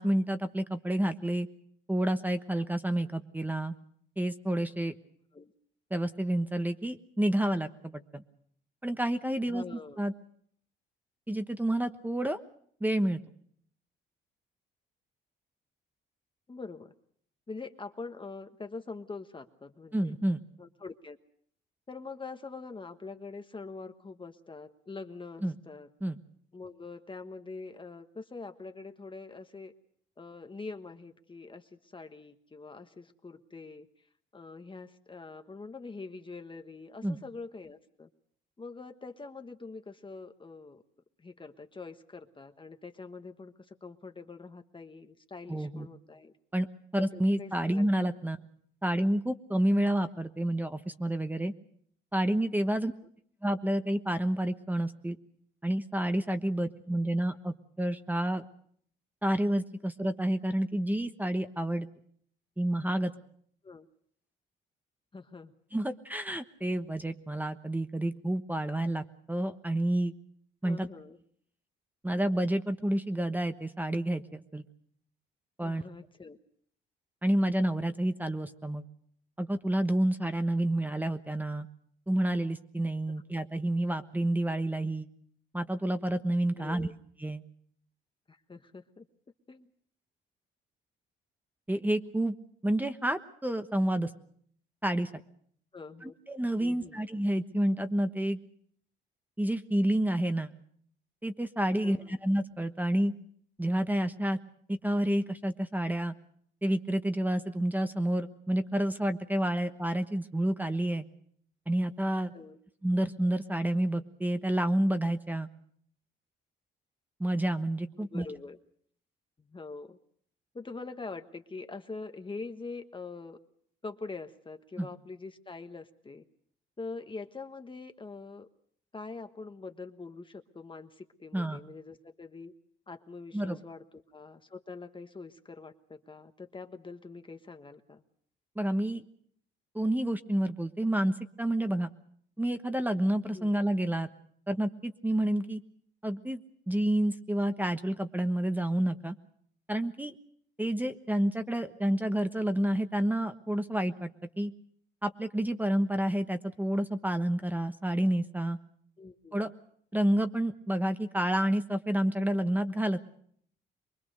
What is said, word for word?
मिनिटात आपले कपडे घातले, थोडासा एक हलकासा मेकअप केला, केस थोडेसे व्यवस्थित विंचरले, की निघावं लागतं पटकन. पण काही-काही दिवस हं. असतात, की जिथे तुम्हाला थोडं वेळ मिळतो. बरोबर. म्हणजे आपण अ, त्याचा समतोल साधतात म्हणजे हं, हं. अ, थोडक्यात. तर मग असं बघा ना, आपल्याकडे सणवार खूप असतात, लग्न हं, असतात. हं. मग अ, त्यामध्ये अ, कसं आहे आपल्याकडे थोडे असे अ, नियम आहेत, की अशीच साडी किंवा असेच कुर्ते अ, ह्याच अ, आपण म्हणतो ना हेवी ज्वेलरी असं हं. सगळं काही असतं. मग अ, त्याच्यामध्ये तुम्ही कसं अ, हे करता चॉईस करतात आणि त्याच्यामध्ये पण कसं कम्फर्टेबल राहता येईल, हो, स्टायलिश हो. पण होता येईल. पण तर खरंच त्याचं तुम्ही काही साडी सांगाल का? म्हणालात ना, साडी मी खूप कमी वेळा वापरते म्हणजे ऑफिसमध्ये वगैरे. साडी मी तेव्हाच घालते जेव्हा आपल्याला काही पारंपरिक सण असतील आणि साडीसाठी बजेट म्हणजे ना अक्षरशः तारेवरची कसरत आहे. कारण की जी साडी आवडते ती महागच असते. हं. हं, हं. मग ते बजेट मला कधी-कधी खूप वाढवायला लागतं आणि म्हणतात हं, ना, हं. माझ्या बजेटवर थोडीशी गदा येते साडी घ्यायची असेल तर. पण अच्छा. आणि माझ्या नवऱ्याचंही चालू असतं मग. "अगं तुला दोन साड्या नवीन मिळाल्या होत्या ना, तू म्हणालेलीस की नाही, की आता ही मी वापरीन दिवाळीलाही. मग आता तुला परत नवीन का हो. घ्यायची आहे?" हे हे खूप म्हणजे हाच अ, संवाद असतो साडीसाठी. हं, पण हं. ते हं, नवीन हं. साडी घ्यायची म्हणतात ना, ते ती जी फिलिंग आहे ना, ते ते साडी हं, हं. घेणाऱ्यांनाच कळतं आणि जेव्हा त्या अशा एकावर एक अशा त्या साड्या, ते विक्रेते जेव्हा असे तुमच्या समोर म्हणजे खरंच असं वाटतं काही वाळ्या वाऱ्याची झुळूक आली आहे आणि आता हं. सुंदर, सुंदर साड्या मी बघतेय, त्या लावून बघायच्या. मजा म्हणजे खूप मजा. बरोबर. हो. मग तुम्हाला काय वाटतं, की असं हे जे अ, कपडे असतात हं. किंवा आपली जी स्टाईल असते, तर याच्यामध्ये अ, काय आपण बदल बोलू शकतो हां, मानसिकतेमध्ये? म्हणजे जसं कधी आत्मविश्वास बरोबर. वाढतो का? स्वतःला काही सोयीस्कर वाटतं का? तर त्याबद्दल तुम्ही काही सांगाल का? बघा, मी दोन्ही गोष्टींवर बोलते. मानसिकता म्हणजे बघा, तुम्ही एखाद्या लग्न हं. प्रसंगाला गेलात, तर नक्कीच मी म्हणेन, की अगदीच जीन्स किंवा कॅज्युअल कपड्यांमध्ये जाऊ नका. कारण की ते जे ज्यांच्याकडे ज्यांच्या घरचं लग्न आहे, त्यांना थोडंसं वाईट वाटतं, की आपल्याकडे जी परंपरा आहे, त्याचं थोडंसं पालन करा, साडी नेसा. हं, हं. थोडं रंग पण बघा, की काळा आणि सफेद आमच्याकडे लग्नात घालत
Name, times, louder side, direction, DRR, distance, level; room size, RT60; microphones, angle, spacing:
voice 1, 0.0-1.5 1.9-3.8 4.2-4.9 5.9-8.2 8.8-9.6 10.0-10.1 11.3-12.4 12.8-13.2 19.9-20.4 25.4-25.5 26.0-26.2 37.0-37.2 45.5-45.9 46.5-46.7 46.9-48.4 48.8-51.5 52.1-52.9 53.4-55.2 55.6-58.4 59.2-61.9 62.6-63.1 65.7-70.1 70.6-70.9 72.0-74.6 75.6-75.8 77.2-78.8 79.4-81.7 82.1-85.1 85.5-86.9 87.2-87.4 91.7-92.3 92.6-94.1 94.8-95.2 96.0-98.4 99.4-100.5 101.2-103.1 103.6-104.4 104.7-106.1 106.6-111.1 111.7-112.3 112.8-115.5 117.2-118.2 124.8-124.9 131.3-131.6 133.3-133.6 138.6-139.0 139.7-141.9 142.4-144.1 144.5-145.6 146.0-149.2 149.7-150.1 150.6-154.1 154.4-154.5 155.0-158.6 159.3-159.5 159.9-163.0, right 1 dB, 10° right, 9 dB, 1.2 m, -29 dB
voice 2, 9.5-10.0 16.5-16.9 17.5-20.1 20.6-21.2 21.9-25.9 26.5-29.7 30.2-34.1 34.3-38.1 38.6-40.8 41.2-46.3 47.0-48.1 63.6-63.9 65.1-65.8 70.6-71.2 75.6-76.4 86.6-86.9 88.3-89.1 89.5-89.7 95.7-96.2 96.6-97.0 101.8-102.2 112.3-112.6 118.0-118.6 119.4-120.0 120.5-123.4 123.8-126.3 126.8-128.5 128.9-132.5 132.9-138.0 143.3-143.6 159.0-159.5, left 4 dB, 25° left, 7 dB, 1.3 m, -44 dB
24.0 x 21.0 x 6.6 m, 0.63 s
cardioid pair, 90°, 20 cm